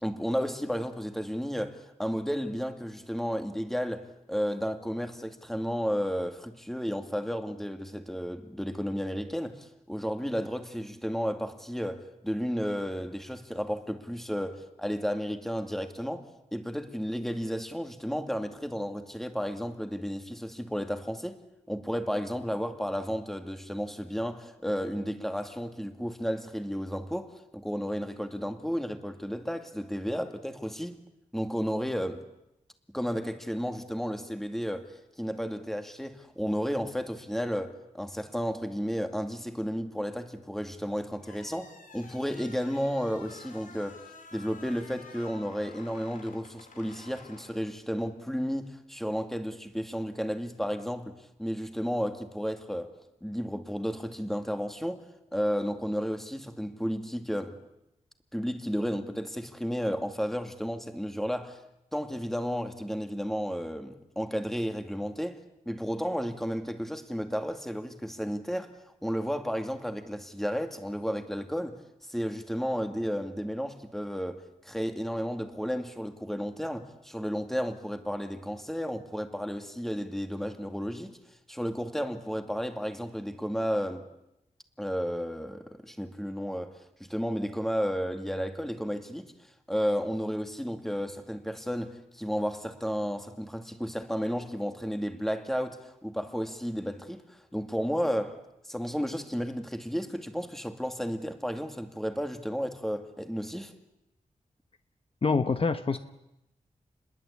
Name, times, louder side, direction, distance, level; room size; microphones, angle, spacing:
voice 1, 0.0-21.4 21.7-31.0 31.3-32.2 32.9-44.0 44.3-52.9 53.2-55.1 55.3-57.6 58.3-61.6 61.9-65.4 65.7-68.7 69.0-81.2 81.5-84.1 84.8-89.3 89.7-98.4 98.7-103.7, equal, ahead, 2.3 m, -33 dB
sound 1, 41.2-48.1, left 4 dB, 75° left, 4.8 m, -51 dB
voice 2, 105.2-106.0, left 4 dB, 40° left, 1.1 m, -25 dB
29.5 x 21.5 x 8.7 m
wide cardioid pair, 125°, 14 cm